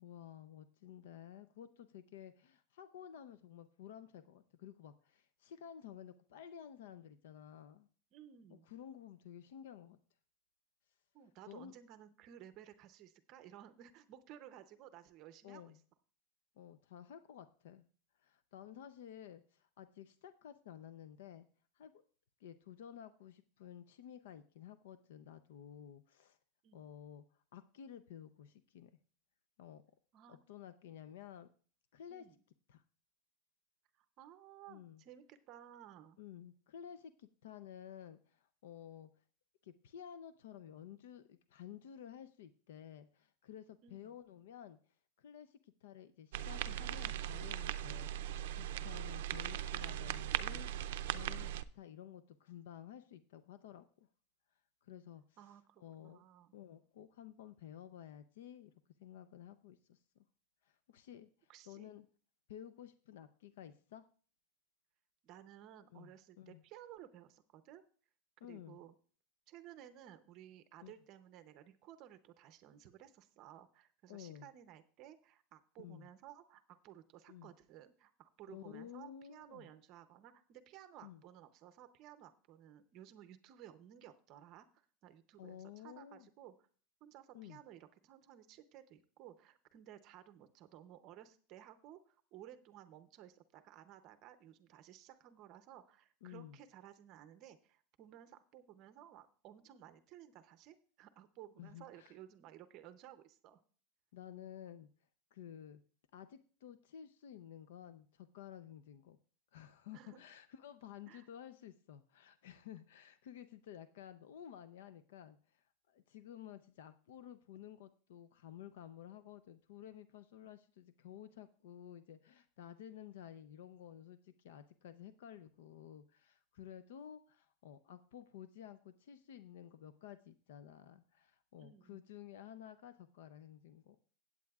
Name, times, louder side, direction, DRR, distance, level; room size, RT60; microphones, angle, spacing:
voice 1, 0.0-7.9 8.5-10.0 11.5-11.7 15.4-15.8 16.6-17.9 18.2-21.5 21.8-22.0 22.4-26.4 26.7-27.2 27.5-28.9 29.6-29.8 30.3-31.5 31.9-32.2 32.7-32.8 34.7-35.0 36.2-39.1 39.6-44.8 45.2-54.1 54.8-55.4 55.8-56.2 56.5-58.7 59.0-60.2 60.6-62.0 62.5-64.0 65.9-66.6 68.4-68.8 70.8-70.9 74.1-74.5 75.8-76.1 77.3-77.5 78.5-79.7 81.0-81.2 85.4-86.3 87.3-87.6 96.2-96.6 101.6-102.1 104.1-104.9 105.3-105.8 106.1-109.2 109.5-134.0, left 10 dB, 90° left, 12 dB, 0.6 m, -53 dB
voice 2, 8.1-8.7 11.1-15.7 26.6-26.9 30.1-30.4 32.1-32.4 33.9-36.2 43.8-44.1 55.4-56.5 61.5-61.9 65.2-67.8 68.5-68.9 69.5-86.5 87.0-103.6 109.9-110.2 111.1-111.3 131.6-132.0, right 11 dB, 35° right, 10 dB, 0.7 m, -57 dB
sound 1, 46.3-51.6, right 12 dB, 70° right, 0.4 m, -39 dB
16.5 x 8.4 x 2.4 m, 0.42 s
supercardioid pair, 175°, 0 cm